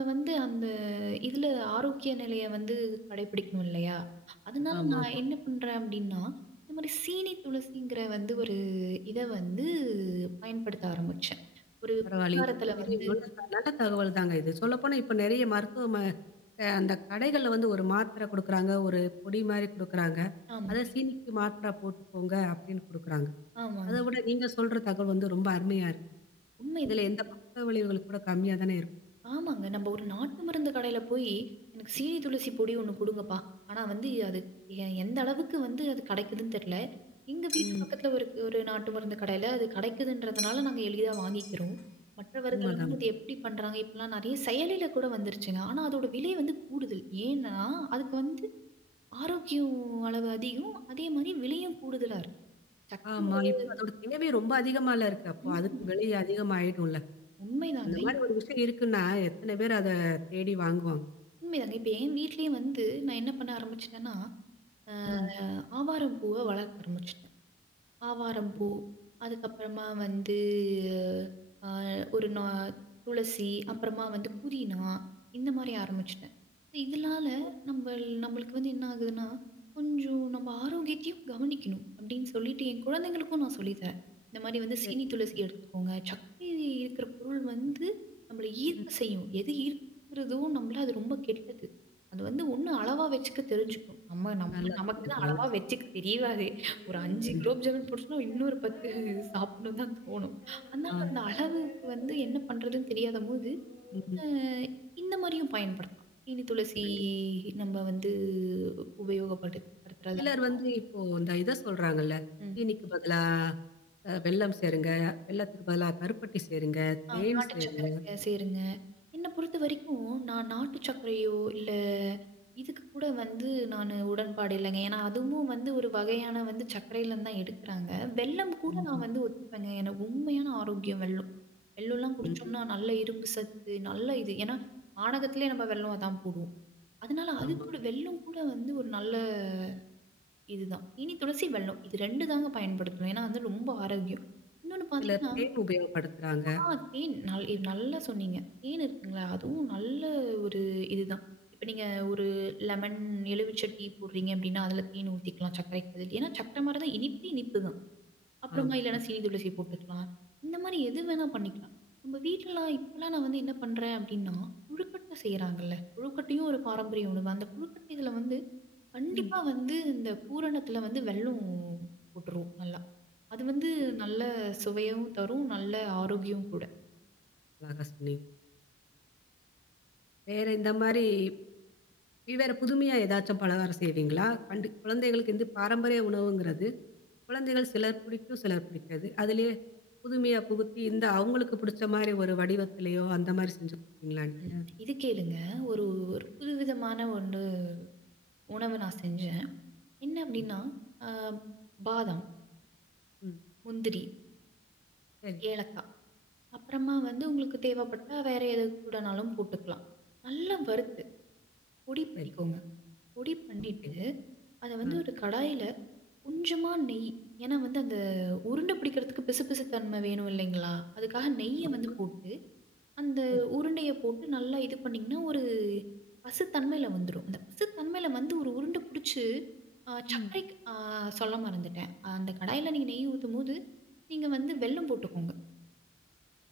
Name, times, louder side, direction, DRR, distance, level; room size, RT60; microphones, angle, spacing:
voice 1, 0.0-4.1 4.5-6.3 6.7-11.4 11.8-12.1 12.3-13.1 20.5-20.8 23.6-24.0 26.6-27.0 29.2-31.5 31.7-33.4 33.7-34.4 34.7-36.9 37.3-41.8 42.2-48.4 49.1-52.3 52.9-53.7 55.4-55.9 57.4-58.2 61.4-64.3 64.9-67.1 68.0-68.8 69.2-71.3 71.6-72.7 73.1-75.0 75.3-76.1 76.7-79.4 79.8-84.0 84.3-88.0 88.3-89.8 90.1-91.6 92.1-103.6 104.2-104.7 105.0-105.9 106.3-109.6 109.9-110.2 112.4-112.6 117.1-118.8 119.1-122.2 122.6-131.3 131.8-134.6 135.0-136.5 137.0-139.8 140.5-144.2 144.6-145.4 146.5-151.2 151.6-157.7 158.4-160.1 160.4-161.5 162.0-168.4 168.9-172.8 173.3-176.7 194.4-194.5 194.8-197.9 198.5-199.5 200.0-200.7 201.0-201.4 201.8-202.2 203.6-204.1 205.4-205.7 206.5-209.8 210.2-210.9 211.9-212.6 213.2-214.2 214.6-215.7 216.2-217.1 217.4-222.4 223.0-225.9 226.2-229.4 229.9-233.6 234.1-235.3, right 2 dB, 40° right, 13 dB, 0.6 m, -34 dB
voice 2, 4.7-5.1 12.1-12.4 12.8-16.1 16.6-20.3 20.7-23.3 23.9-26.0 26.9-27.2 27.6-28.9 37.6-37.9 42.5-43.0 53.0-57.0 57.9-61.0 65.0-65.3 84.8-84.9 88.8-88.9 94.5-94.8 95.2-95.4 97.3-97.4 100.9-101.1 103.9-104.2 106.9-107.0 110.2-112.2 112.6-113.5 114.0-118.0 128.7-129.0 132.2-132.5 137.4-137.7 145.0-146.6 158.5-158.7 169.1-169.3 173.9-174.0 177.6-178.2 180.3-181.3 182.3-186.7 187.3-189.6 190.0-193.8 194.0-194.7 203.2-203.4 205.2-205.4 212.2-212.3 213.8-213.9 214.9-215.0 223.3-223.4 230.1-230.3, left 3 dB, 65° left, 15 dB, 0.5 m, -31 dB
sound 1, 37.5-38.1 40.3-40.8 41.1-41.9, left 2 dB, 15° left, 3.1 m, -39 dB
'You're mine', 96.4-104.8 105.8-105.9, left 1 dB, 45° left, 2.5 m, -51 dB
10.5 x 9.3 x 6.3 m, 1.0 s
head